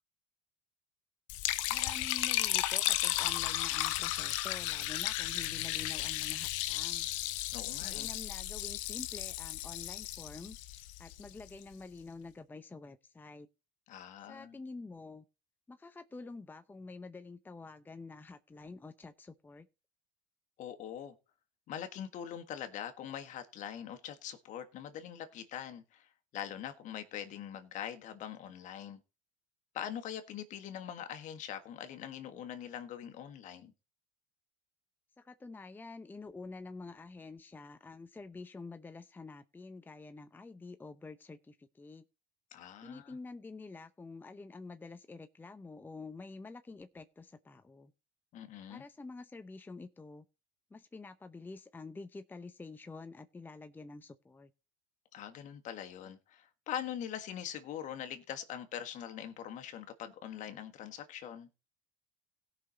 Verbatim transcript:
Maraming nalilito kapag online na ang proseso, lalo na kung hindi malinaw ang mga hakbang. Oo nga eh. Mainam na gawing simple ang online form at maglagay ng malinaw na gabay sa website. Sa Ah, tingin mo, makakatulong ba kung may madaling tawagan na hotline o chat support? oo. Malaking tulong talaga kung may hotline o chat support na madaling lapitan, lalo na kung may pwedeng mag-guide habang online. Paano kaya pinipili ng mga ahensya kung alin ang inuuna nilang gawing online? Sa katunayan, inuuna ng mga ahensya ang serbisyong madalas hanapin gaya ng I D o birth certificate. Ah, Tinitingnan din nila kung alin ang madalas ireklamo o may malaking epekto sa tao. mm. Para sa mga serbisyong ito, mas pinapabilis ang digitalization at nilalagyan ng support. Ah, ganun pala yun. Paano nila sinisiguro na ligtas ang personal na impormasyon kapag online ang transaksyon?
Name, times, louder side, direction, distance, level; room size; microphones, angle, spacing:
Liquid, 1.3-11.5, left 16 dB, 80° left, 0.8 m, -34 dB
voice 1, 1.7-7.1 7.8-10.6 11.0-13.5 14.3-15.2 15.7-19.7 35.2-42.0 42.8-47.9 48.7-50.2 50.7-54.5, left 3 dB, 10° left, 0.7 m, -48 dB
voice 2, 7.5-8.1 13.9-14.6 20.6-21.1 21.7-29.0 29.7-33.7 42.5-43.2 48.3-48.8 55.1-61.5, left 10 dB, 50° left, 1.6 m, -43 dB
17.0 x 5.8 x 4.0 m
supercardioid pair, 110°, 16 cm